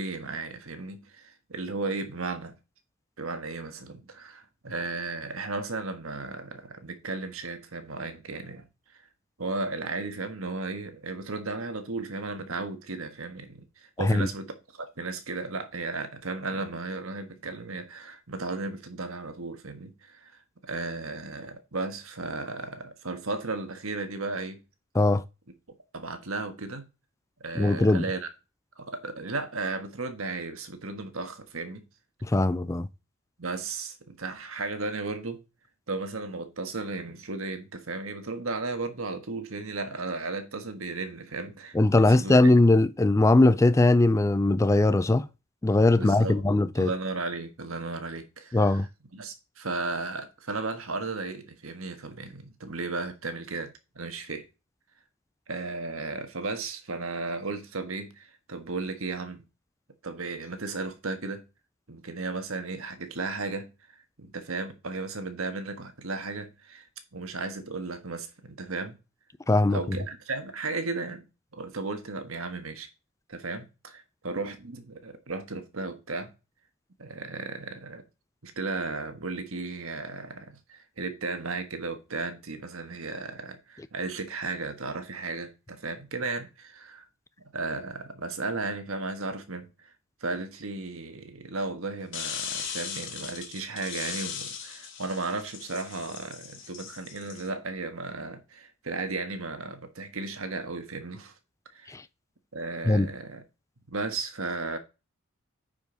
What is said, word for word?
ايه معايا فاهمني؟ اللي هو ايه بمعنى بمعنى ايه مثلا؟ آه احنا مثلا لما بنتكلم شات فاهم او ايا كان يعني، هو العادي فاهم ان هو ايه إيه بترد عليا على طول فاهم، انا متعود كده فاهم يعني. او في فاهم. ناس بتتأخر، في ناس كده لا هي فاهم، انا لما هي لما هي بتتكلم هي متعودة ان هي بترد عليا على طول فاهمني. آه بس ف... فالفترة الأخيرة دي بقى ايه، اه. ابعت لها وكده، آه وبترد. الاقي لا. لا آه بترد عادي بس بترد متأخر فاهمني. فاهمك اه. بس انت حاجة تانية برضو، لو مثلا لما بتصل هي المفروض ايه انت فاهم ايه بترد عليا برضو على طول فاهمني، لا انا على اتصل بيرن فاهم. انت المفروض لاحظت يعني ان بقى- ال- المعاملة بتاعتها يعني م- متغيرة صح؟ اتغيرت معاك بالظبط. المعاملة الله بتاعتها. ينور عليك، الله ينور عليك. اه. بس ف... فانا بقى الحوار ده ضايقني فاهمني، طب يعني طب ليه بقى بتعمل كده انا مش فاهم. آه فبس فانا قلت طب ايه، طب بقول لك ايه يا عم، طب إيه ما تسأل اختها كده، يمكن هي مثلا ايه حكت لها حاجة انت فاهم، او هي مثلا متضايقة منك وحكت لها حاجة ومش عايزة تقول لك مثلا انت فاهم، فاهمك او اه. كده فاهم حاجة كده يعني. طب قلت طب يا عم ماشي انت فاهم. فروحت رحت لاختها وبتاع، آه، قلت لها بقول لك ايه، آه، هي اللي بتعمل معايا كده وبتاع، انت مثلا هي قالت لك حاجة تعرفي حاجة انت فاهم كده يعني. أه بسألها يعني فاهم عايز أعرف منها. فقالت لي لا والله ما فاهم يعني ما قالتليش حاجة يعني و... وأنا ما أعرفش بصراحة انتوا متخانقين ولا لأ، هي ما في العادي يعني ما, ما بتحكيليش حاجة أوي فاهمني. حلو. أه بس ف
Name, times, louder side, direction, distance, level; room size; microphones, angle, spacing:
voice 1, 0.0-2.5 3.2-8.6 8.9-9.0 9.4-24.6 25.9-26.8 27.4-28.3 28.8-31.8 33.4-35.4 35.9-42.3 46.0-48.9 49.1-54.4 55.5-59.4 60.0-61.4 61.9-63.7 64.2-66.9 67.1-69.0 69.7-71.2 71.5-72.9 73.3-76.3 77.0-78.0 78.4-87.1 87.5-89.9 90.2-101.3 101.7-101.9 102.5-103.4 103.9-104.8, right 3 dB, 75° right, 1.5 m, -35 dB
voice 2, 14.0-14.3 24.9-25.2 27.6-28.0 32.2-32.9 41.7-45.3 45.6-46.9 48.5-48.9 69.5-70.0 101.9-102.0 102.9-103.1, left 2 dB, 15° left, 0.3 m, -20 dB
Pouring Coffee Beans, 92.1-97.5, left 7 dB, 65° left, 2.3 m, -38 dB
9.5 x 5.2 x 3.9 m
head